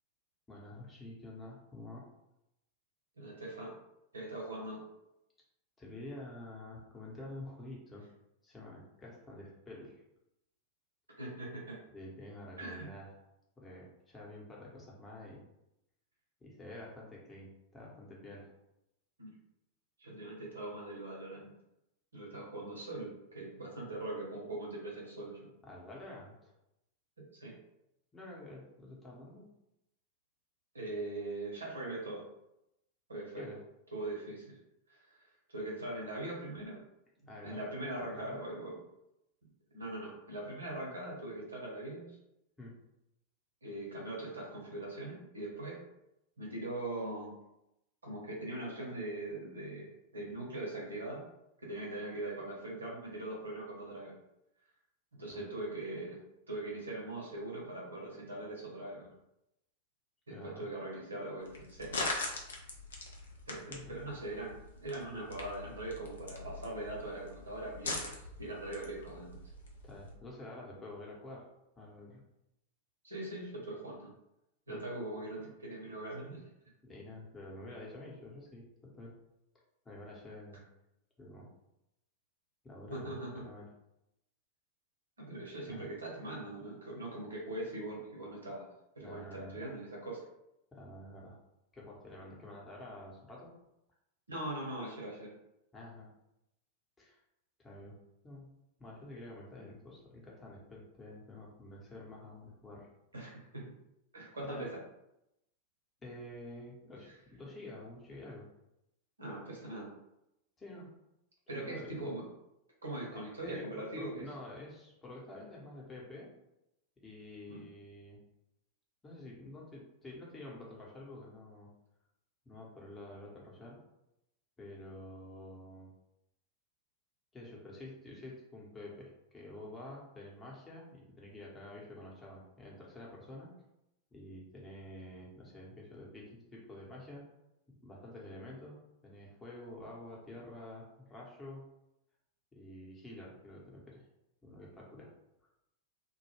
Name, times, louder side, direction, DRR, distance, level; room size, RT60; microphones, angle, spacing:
voice 1, 0.5-2.1 5.8-8.0 8.4-10.0 11.9-13.1 13.6-15.4 16.4-18.5 25.6-26.5 28.1-29.5 33.4-33.6 37.3-37.6 38.0-38.4 42.6-42.8 55.3-55.4 60.3-60.7 63.7-63.9 69.8-71.5 71.8-72.2 74.7-74.9 76.8-79.2 79.8-80.6 81.2-81.5 82.6-83.7 85.7-85.9 89.0-89.6 90.7-91.4 91.7-93.5 95.7-96.1 97.0-97.2 97.6-98.0 98.2-98.5 98.8-102.9 104.4-104.6 106.0-108.5 110.6-110.9 111.5-112.0 113.1-116.3 117.0-118.2 119.0-121.7 122.5-123.8 124.6-125.9 127.3-133.5 134.1-137.3 137.7-141.7 142.5-144.0 144.4-145.1, left 1 dB, 15° left, -4 dB, 0.8 m, -49 dB
voice 2, 3.2-3.7 4.1-4.8 11.2-11.8 12.6-12.9 19.2-19.3 20.0-21.5 22.1-25.4 27.4-27.6 30.7-32.2 33.1-33.5 33.9-34.6 34.9-35.2 35.5-36.8 37.4-38.8 39.7-42.2 43.6-45.8 46.4-47.4 48.0-51.2 51.6-54.1 55.1-56.2 56.5-59.1 60.3-61.9 63.5-64.5 64.8-69.4 73.0-74.1 74.7-76.4 82.9-83.4 85.2-88.7 89.0-90.2 94.3-95.3 103.1-103.7 104.1-104.8 109.2-109.9 111.5-112.2 112.8-114.2 117.5-117.7, right 1 dB, 75° right, -3 dB, 0.9 m, -41 dB
sound 1, 61.4-70.1, left 2 dB, 65° left, 0.5 m, -42 dB
2.2 x 2.1 x 3.2 m, 0.86 s
figure-of-eight pair, 90°, 0 cm